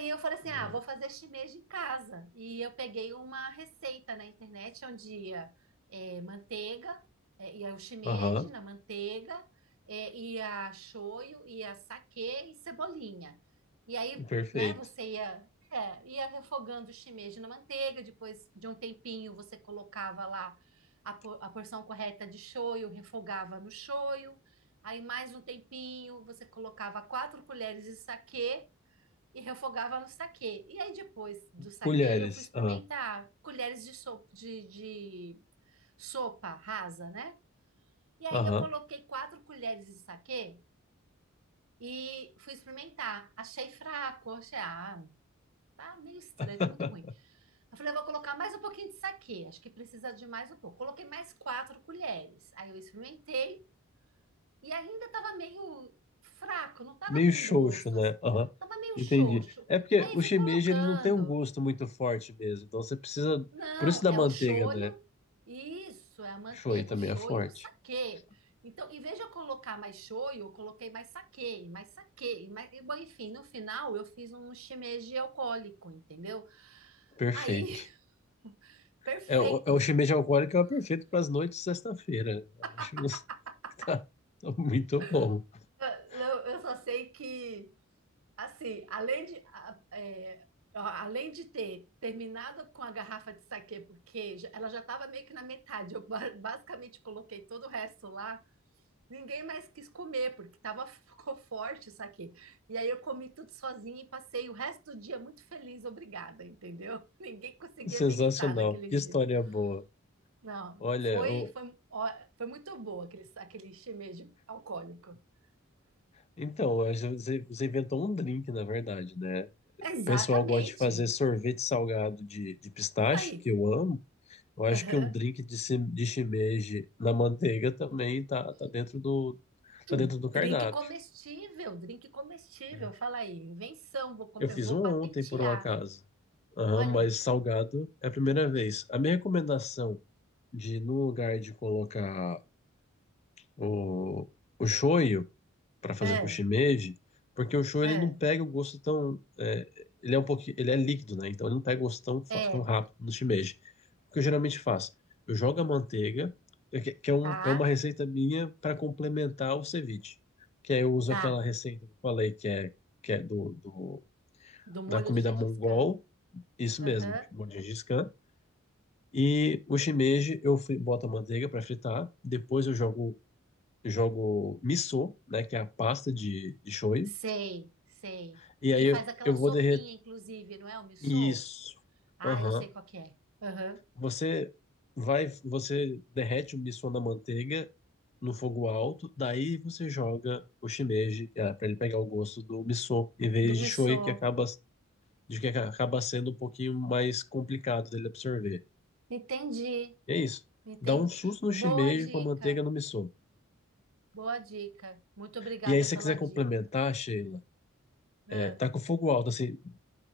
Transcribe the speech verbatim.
E eu falei assim, ah, vou fazer shimeji em casa. E eu peguei uma receita na internet onde ia é, manteiga, é, ia o shimeji Aham. na manteiga, é, ia shoyu, ia saquê e cebolinha. E aí, né, Perfeito. você ia, é, ia refogando o shimeji na manteiga, depois de um tempinho você colocava lá a, po- a porção correta de shoyu, refogava no shoyu. Aí mais um tempinho você colocava quatro colheres de saquê e refogava no saquê. E aí, depois do saquê, eu fui Colheres. Ah, experimentar colheres de sopa, de, de sopa rasa, né? E aí, eu aham. coloquei quatro colheres de saquê e fui experimentar. Achei fraco, achei, ah, tá meio estranho, tá muito ruim. Eu falei, eu vou colocar mais um pouquinho de saquê, acho que precisa de mais um pouco. Coloquei mais quatro colheres. Aí eu experimentei e ainda tava meio fraco, não tava Meio com xoxo, gosto, né? Aham. tava meio Entendi. xoxo. É porque Aí o fui shimeji ele não tem um colocando. gosto muito forte mesmo. Então você precisa. Por isso Não, da é o manteiga, né? shoyu. Isso, é a Shoyu manteiga, o também é shoyu, o forte. saquê. Então, em vez de eu colocar mais shoyu, eu coloquei mais saquê, mais saquê. Mais... e, Bom, enfim, no final eu fiz um shimeji alcoólico, entendeu? Aí, Perfeito. É, o- é o perfeito. shimeji alcoólico é o perfeito para as noites de sexta-feira. Eu acho que tá muito bom. Eu, eu só sei que, assim, além de, a- é, ó, além de ter terminado com a garrafa de saquê, porque já- ela já estava meio que na metade, eu ba- basicamente coloquei todo o resto lá. Ninguém mais quis comer, porque tava, ficou forte isso aqui. E aí eu comi tudo sozinha e passei o resto do dia muito feliz, obrigada, entendeu? Ninguém conseguia me irritar Sensacional. naquele Que dia. história boa. Não, Olha, foi, o- foi, ó, foi muito boa aquele, aquele shimeji alcoólico. então, a gente- você você inventou um drink, na verdade, né? O pessoal gosta de fazer Exatamente. sorvete salgado de, de pistache, que Aí. eu amo. Eu acho que um Aham. drink de, ci- de shimeji na manteiga também tá, tá dentro do, tá dentro do Drink cardápio. comestível, drink comestível. Fala aí, invenção, vou, Eu come- fiz vou um ontem, por um patentear. acaso. Aham, Olha mas aí. salgado é a primeira vez. A minha recomendação de, no lugar de colocar o, o shoyu para fazer com É, shimeji, porque o shoyu ele não é, pega o gosto tão. É, ele é um pouquinho, ele é líquido, né? Então ele não pega o gosto tão, fa- tão é. rápido no shimeji. O que eu geralmente faço? Eu jogo a manteiga, é que, que é, um- é uma Tá, receita minha para complementar o ceviche. Que aí eu uso aquela tá. receita que eu falei que é, que é do, do- Do da molho de comida Gengis Khan. mongol, isso mesmo, Aham, molho de Gengis Khan. E o shimeji eu fri- boto a manteiga para fritar, depois eu jogo jogo miso, né, que é a pasta de, de shoyu, sei, sei. e aí Que faz eu, aquela eu vou sopinha, derreter inclusive, não é o miso? isso. Ah, eu sei Aham. qual que é. Aham, Você vai, você derrete o miso na manteiga no fogo alto, daí você joga o shimeji para ele pegar o gosto do miso, em do vez de shoyu que miso. acaba de que acaba sendo um pouquinho mais complicado dele absorver. Entendi, E é isso. Dá um entendi. susto no Boa shimeji com a manteiga dica, no miso. boa dica. Muito E aí, obrigada se você quiser pela dica. complementar, Sheila, é, Ah, tá com fogo alto, assim,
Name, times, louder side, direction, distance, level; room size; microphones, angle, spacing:
voice 1, 0.0-5.5 5.9-7.0 7.4-9.5 9.9-13.4 13.9-14.2 14.5-20.5 21.0-24.4 24.8-28.6 29.3-32.3 32.6-35.4 36.0-37.3 38.2-40.6 41.8-45.1 45.8-47.0 47.7-53.6 54.6-55.9 56.4-57.8 58.6-59.4 60.0-61.3 63.5-65.0 65.5-67.5 67.8-68.2 68.6-77.0 77.3-77.9 78.4-79.8 82.6-83.0 83.6-83.7 85.0-85.3 85.8-87.7 88.4-90.4 90.7-98.4 99.1-109.2 110.4-110.8 111.1-115.2 119.8-121.0 123.1-123.4 124.7-125.1 129.9-135.6 136.7-137.1 146.0-146.4 147.8-148.2 152.3-152.7 157.2-157.6 161.1-161.4 164.7-165.4 165.7-165.9 166.8-167.2 177.2-177.7 178.0-178.4 178.8-181.4 182.2-183.1 183.4-183.8 193.4-194.2 199.1-199.9 200.7-201.1 201.5-202.6 204.1-206.4 208.3-208.6, right 4 dB, 80° right, 1.0 m, -38 dB
voice 2, 8.0-8.5 14.3-14.8 31.8-32.8 38.3-38.7 46.4-47.1 57.1-58.5 59.0-59.4 59.7-63.5 63.8-64.9 66.5-67.5 77.2-77.6 79.3-82.4 82.8-83.2 83.9-84.0 84.4-85.4 107.8-109.8 110.8-111.5 116.4-119.5 120.1-124.0 124.3-129.3 129.7-130.7 134.4-135.9 136.6-140.0 140.5-142.4 143.6-144.3 144.6-145.3 145.8-146.9 147.4-153.5 154.1-154.9 155.3-156.3 156.7-160.1 160.6-161.8 162.0-162.7 163.0-164.0 164.9-166.0 166.3-168.1 169.1-173.1 173.8-177.1 178.6-179.0 179.3-179.8 181.0-181.7 182.2-182.7 184.0-184.5 185.0-187.7 188.2-194.5 195.3-198.6 200.1-200.4 200.8-203.1 205.7-207.4 208.3-209.6, left 3 dB, 30° left, 0.4 m, -30 dB
11.0 x 4.9 x 3.3 m
head